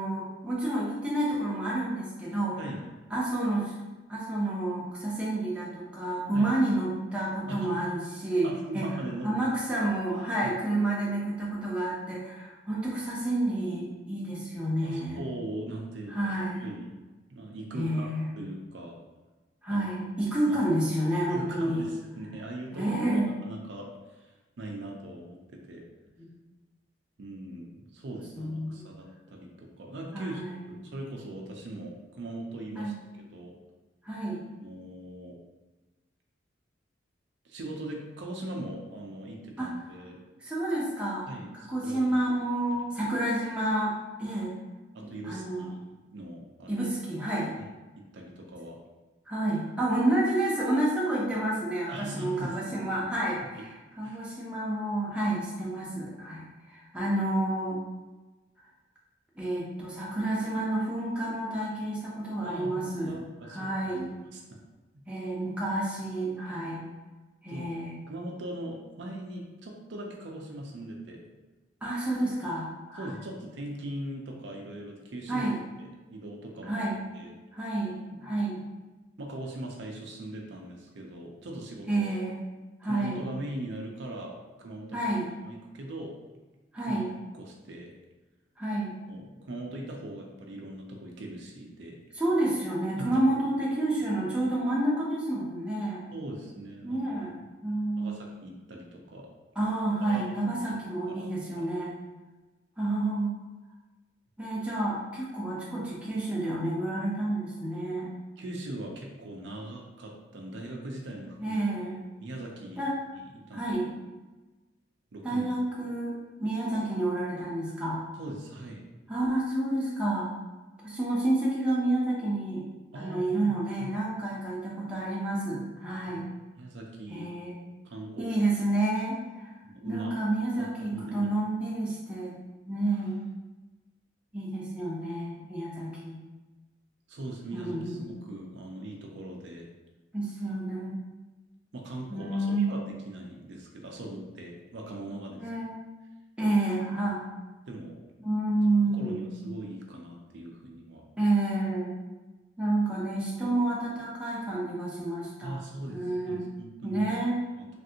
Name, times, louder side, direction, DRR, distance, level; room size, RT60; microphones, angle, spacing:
voice 1, 0.0-2.6 3.1-3.7 4.1-8.5 8.7-8.9 9.2-15.2 16.1-16.6 17.7-18.3 19.6-21.9 22.7-23.3 28.3-28.8 30.1-30.6 32.7-32.9 34.0-34.4 39.6-39.7 40.4-41.3 41.7-43.9 44.2-44.5 45.2-45.7 46.7-47.5 49.3-57.8 59.3-63.2 63.5-64.1 65.1-66.8 67.4-67.9 71.8-73.1 75.3-75.6 76.7-77.0 77.5-78.6 81.9-82.4 82.8-83.2 84.9-85.3 86.7-87.1 88.6-88.9 92.1-96.0 96.8-98.2 99.6-101.9 102.8-103.3 104.4-108.1 111.4-112.0 112.8-112.9 113.5-113.9 115.2-116.1 116.4-118.0 119.1-120.3 120.8-122.7 123.0-126.2 127.1-127.5 128.2-129.5 129.8-132.3 132.7-133.2 134.3-136.2 137.5-138.1 140.1-141.0 142.1-142.8 145.4-145.7 146.4-147.2 148.2-149.4 151.2-152.0 152.6-155.6 155.9-156.4 156.8-157.4, right 1 dB, 5° right, -6 dB, 0.6 m, -29 dB
voice 2, 2.6-2.9 6.3-6.5 7.5-7.8 8.4-9.3 10.1-10.5 14.8-16.1 16.6-17.0 17.3-18.1 18.4-19.0 19.7-19.9 20.5-20.6 21.3-25.9 27.2-30.4 30.7-33.5 34.6-35.4 37.4-40.2 41.3-42.1 43.2-43.3 44.9-45.8 46.1-46.8 48.0-48.8 51.9-52.6 53.5-53.6 54.0-54.3 62.4-63.9 64.3-64.6 66.5-66.6 67.5-67.8 68.1-71.2 73.0-75.5 75.8-76.8 77.1-77.3 78.1-78.4 79.2-82.1 82.9-84.3 84.6-85.0 85.4-86.1 86.8-87.0 87.3-87.9 89.1-92.0 93.0-93.2 96.1-97.2 98.0-99.3 100.1-100.3 101.1-101.3 101.6-101.7 108.4-111.9 112.2-112.8 113.1-113.8 115.1-115.4 118.2-118.8 122.9-123.9 125.9-126.2 126.6-127.4 127.8-128.3 129.6-130.2 130.6-131.3 132.1-132.2 137.1-139.7 141.7-145.4 147.7-148.0 148.9-151.1 155.4-157.2, right 1 dB, 65° right, 0 dB, 0.5 m, -40 dB
3.3 x 2.5 x 2.7 m, 1.2 s
head